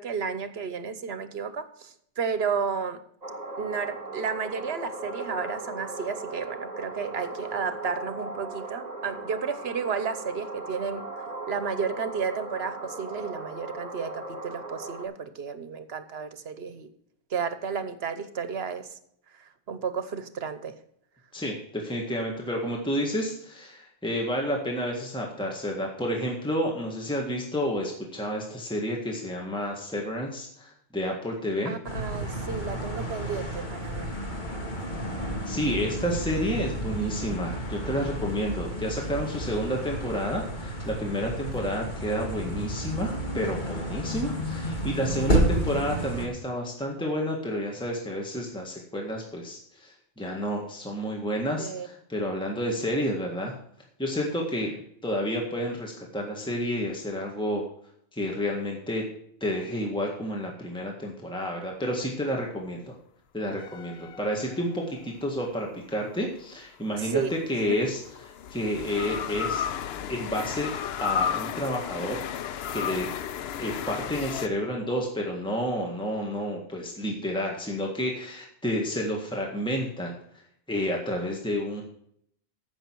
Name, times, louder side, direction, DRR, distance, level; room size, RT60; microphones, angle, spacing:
voice 1, 0.0-3.0 3.6-11.1 11.5-16.9 17.3-19.0 19.4-20.8 31.6-34.1 51.6-51.9 67.0-67.3 67.7-67.8, right 6 dB, 70° right, 12 dB, 1.2 m, -32 dB
sound 1, 3.2-15.1, right 2 dB, 40° right, 1.3 m, -38 dB
voice 2, 21.3-31.7 35.4-53.5 54.0-57.6 58.1-59.0 59.4-62.9 63.3-69.6 70.1-70.7 71.0-72.2 72.7-73.1 73.6-80.1 80.7-81.8, equal, 5° left, 0 dB, 1.7 m, -30 dB
sound 2, 31.8-46.3, right 1 dB, 45° left, 1.9 m, -31 dB
sound 3, 63.6-65.1 66.9-74.5, left 8 dB, 70° left, 0.8 m, -33 dB
14.5 x 6.2 x 4.6 m, 0.69 s
omnidirectional pair, 1.1 m